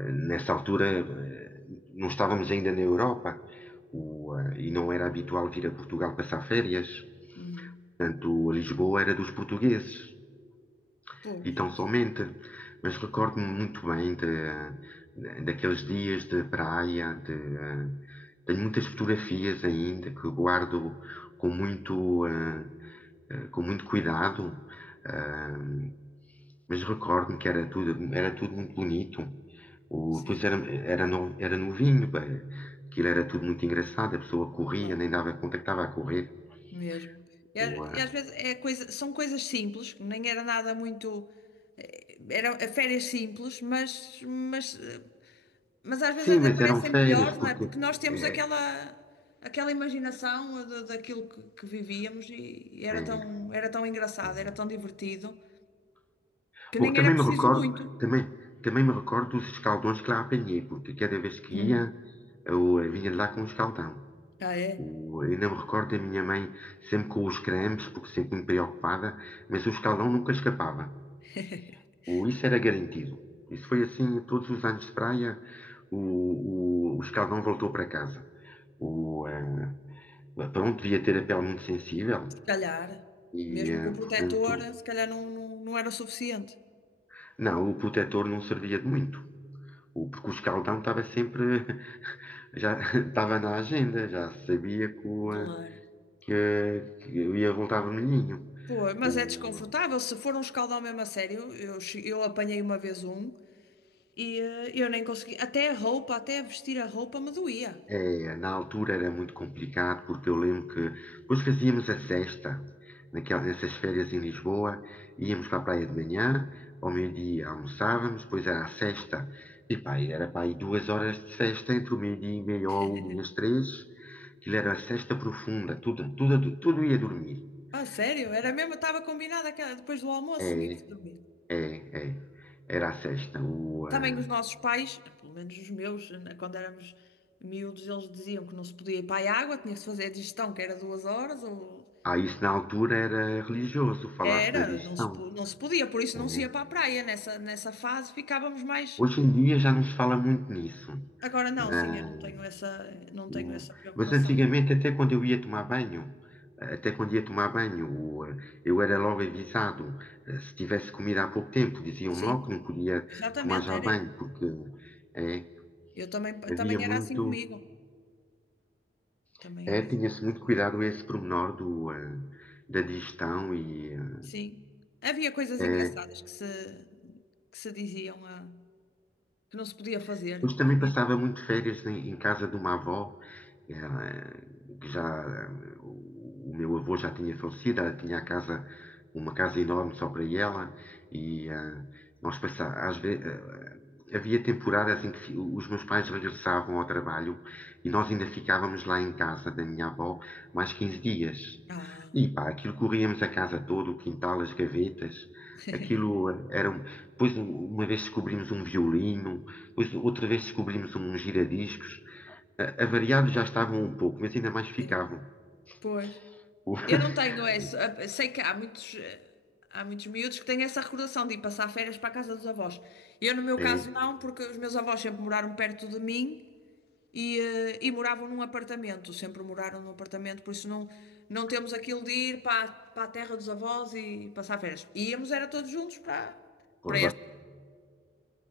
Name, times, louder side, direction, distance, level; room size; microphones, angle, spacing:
voice 1, 0.0-7.0 7.6-7.7 8.0-10.1 11.1-26.0 26.7-36.3 36.9-37.0 37.6-38.0 46.2-47.7 48.1-48.4 52.9-53.2 56.6-58.4 58.6-61.9 62.5-64.1 64.8-70.9 72.1-73.2 73.5-82.4 83.3-84.6 87.1-89.3 90.0-95.5 96.3-98.5 99.0-99.6 107.9-112.8 113.1-127.5 130.4-130.8 131.5-134.3 142.0-145.2 146.2-146.4 149.0-151.1 151.6-152.5 153.3-156.1 156.6-165.5 166.5-167.4 169.7-174.3 175.6-176.0 180.4-193.8 194.1-215.3 215.7-215.8 216.7-217.4 223.6-223.8 236.8-237.1, left 1 dB, 10° left, 0.5 m, -30 dB
voice 2, 7.4-7.9 11.2-11.9 30.3-30.4 34.8-35.0 36.7-37.3 37.5-41.3 41.8-45.1 45.8-49.0 49.4-55.4 56.7-57.9 61.5-61.9 64.4-64.9 71.2-71.8 72.0-72.2 82.5-83.0 83.5-86.5 95.2-95.8 98.7-103.4 104.2-107.8 122.7-123.3 127.7-131.2 133.9-137.0 137.4-141.8 144.2-149.0 151.2-154.4 162.1-162.5 163.1-164.0 165.9-167.6 169.4-170.0 170.5-170.6 174.2-174.6 175.0-177.2 177.5-178.6 179.5-180.5 180.8-180.9 188.2-188.4 201.7-202.2 205.6-206.1 214.8-215.0 215.8-216.2 216.9-219.3 219.7-226.5 227.1-236.4 236.9-237.1, left 5 dB, 55° left, 0.5 m, -33 dB
30.0 x 29.5 x 5.3 m
head